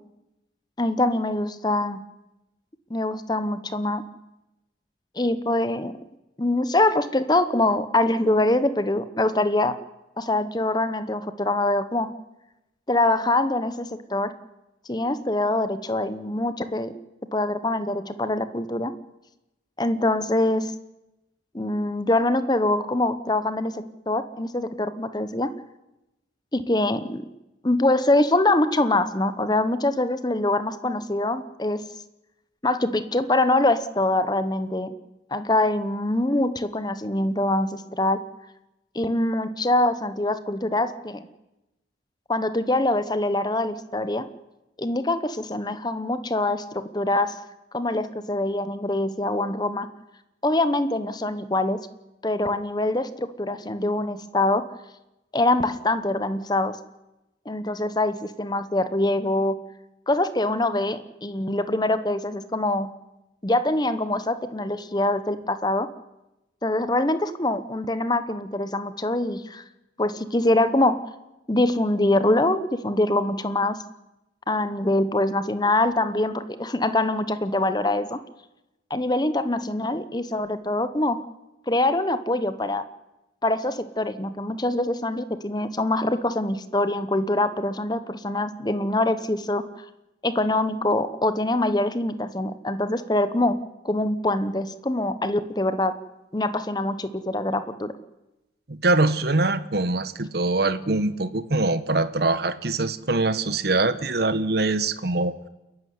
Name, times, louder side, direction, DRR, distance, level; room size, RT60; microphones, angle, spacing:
voice 1, 0.8-2.0 2.9-4.0 5.2-5.9 6.4-9.7 10.2-12.1 12.9-14.3 14.9-16.9 17.3-18.9 19.8-20.7 21.5-25.5 26.5-27.3 27.6-31.8 32.6-34.9 35.3-38.2 38.9-41.3 42.3-44.3 44.8-47.4 47.7-49.9 50.4-51.8 52.2-54.6 55.3-56.8 57.5-59.6 60.1-62.9 63.4-65.9 66.6-69.6 70.0-71.0 71.5-73.8 74.5-78.2 78.9-81.2 81.7-82.8 83.4-89.8 90.2-93.6 93.8-95.9 96.3-97.9, left 2 dB, 20° left, 12 dB, 0.9 m, -24 dB
voice 2, 98.7-105.3, right 2 dB, 55° right, 13 dB, 1.1 m, -23 dB
29.0 x 11.0 x 9.5 m, 0.97 s
head